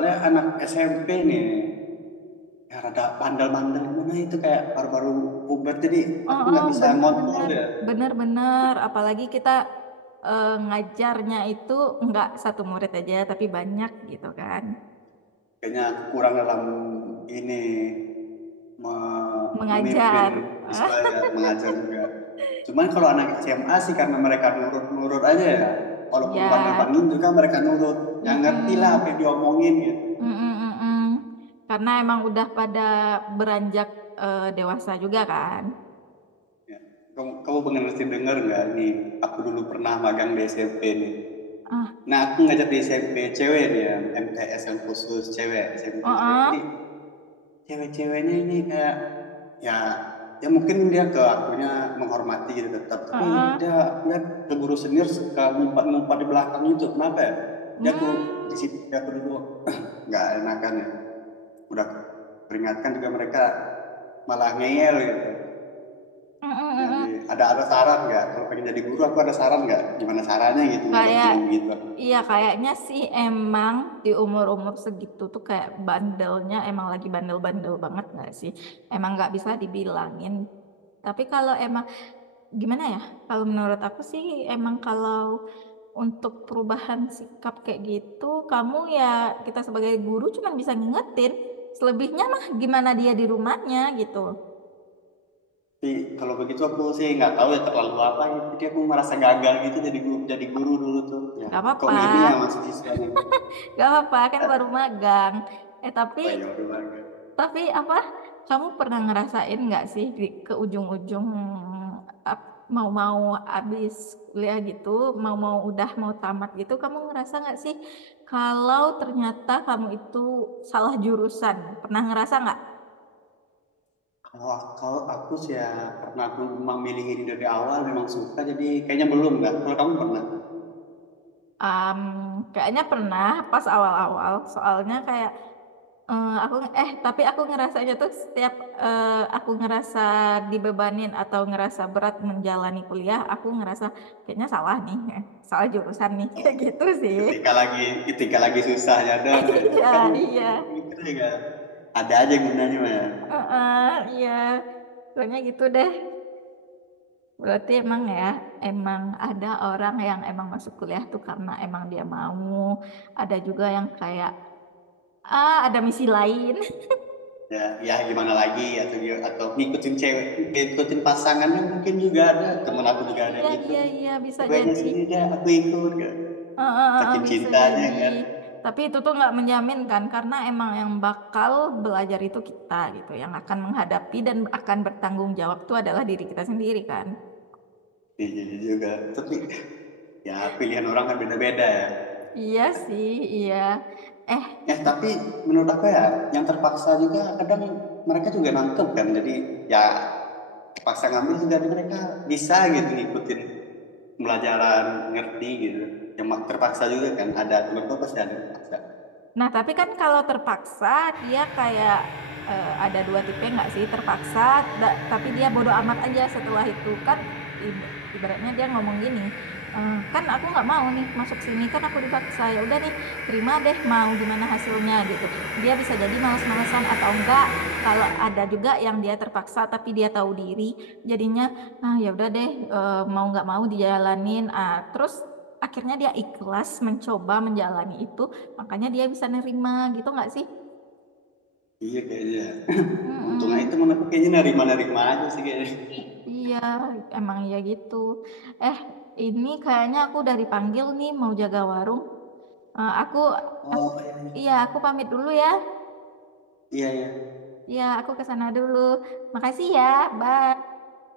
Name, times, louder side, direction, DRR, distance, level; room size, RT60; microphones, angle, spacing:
voice 1, 0.0-1.7 2.7-6.1 6.5-7.7 15.6-18.0 18.8-20.4 20.7-22.1 22.7-25.8 26.1-30.0 36.7-36.8 37.2-41.1 42.1-46.6 47.7-49.0 49.6-50.0 50.4-54.2 54.5-57.3 57.8-60.9 61.7-61.9 62.5-63.6 64.3-65.4 66.8-71.8 95.8-103.1 104.4-104.5 106.2-107.0 124.3-130.2 146.4-146.5 147.3-149.6 150.0-150.2 150.7-151.4 151.9-153.1 167.5-173.8 174.4-176.1 177.1-178.1 188.2-189.6 190.2-191.9 194.7-197.8 198.1-200.1 200.9-203.5 204.2-205.9 206.2-208.4 208.7-208.8 241.8-243.0 243.2-246.1 253.7-254.3 256.7-257.1, left 2 dB, 35° left, 3 dB, 2.1 m, -22 dB
voice 2, 6.3-9.7 10.2-14.8 19.5-21.7 22.4-22.6 26.2-26.9 28.2-29.0 30.2-31.2 31.7-33.9 34.2-35.7 41.7-41.9 46.0-46.6 53.1-53.6 57.8-58.7 66.4-67.1 70.9-71.4 72.0-80.5 81.0-82.1 82.5-85.4 85.9-87.1 87.4-91.4 91.8-94.4 101.5-102.3 103.3-105.4 105.8-106.4 107.4-108.1 108.5-112.0 112.3-112.4 112.7-113.9 114.3-122.6 131.6-135.3 136.1-143.9 144.3-145.2 145.5-147.4 149.3-150.7 153.3-154.6 155.2-156.1 157.4-164.3 165.2-167.0 172.7-175.0 176.6-178.3 178.6-182.4 182.7-187.2 190.4-190.6 192.3-194.5 209.4-212.1 212.5-217.3 217.6-219.3 219.7-235.1 235.6-240.5 243.0-243.7 246.3-248.8 249.2-252.1 252.7-253.5 254.3-255.6 257.7-260.5, right 5 dB, 85° right, 14 dB, 0.6 m, -23 dB
sound 1, 211.1-228.1, left 1 dB, ahead, 6.6 m, -32 dB
27.0 x 15.5 x 9.7 m, 2.3 s
head